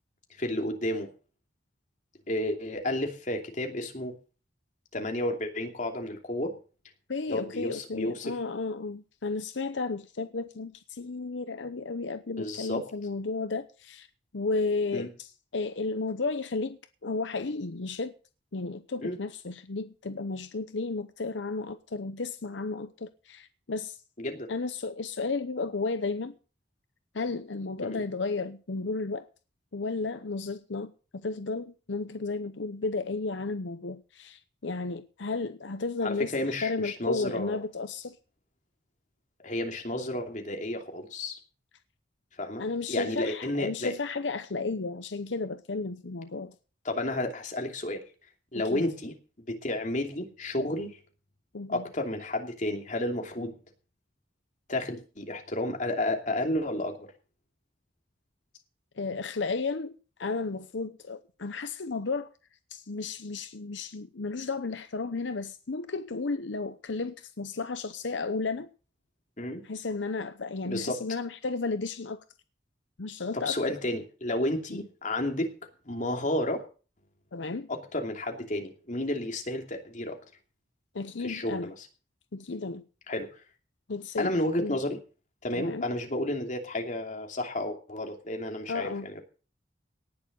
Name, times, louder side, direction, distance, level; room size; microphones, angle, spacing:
voice 1, 0.4-1.1 2.3-4.1 4.9-6.5 7.3-8.3 12.4-12.8 14.9-15.1 19.0-19.2 24.2-24.5 27.9-28.0 36.0-37.6 39.4-41.4 42.4-43.9 46.8-48.0 48.5-49.1 49.5-51.0 51.7-53.5 54.7-57.1 69.4-69.6 70.6-71.0 73.3-75.5 75.9-76.6 77.7-80.2 81.2-81.9 83.1-83.4 84.2-85.0 85.4-89.2, left 1 dB, 45° left, 2.8 m, -31 dB
voice 2, 7.1-14.1 14.3-18.1 18.5-24.0 24.5-26.4 27.1-29.3 29.7-36.3 36.6-38.2 42.6-46.5 48.5-48.9 51.5-51.8 59.0-62.3 62.7-68.7 69.6-72.2 73.0-73.6 74.7-74.8 77.3-77.7 80.9-81.7 82.3-82.8 83.9-84.8 85.5-85.9 88.7-89.1, left 3 dB, 85° left, 0.8 m, -33 dB
18.5 x 7.0 x 6.4 m
head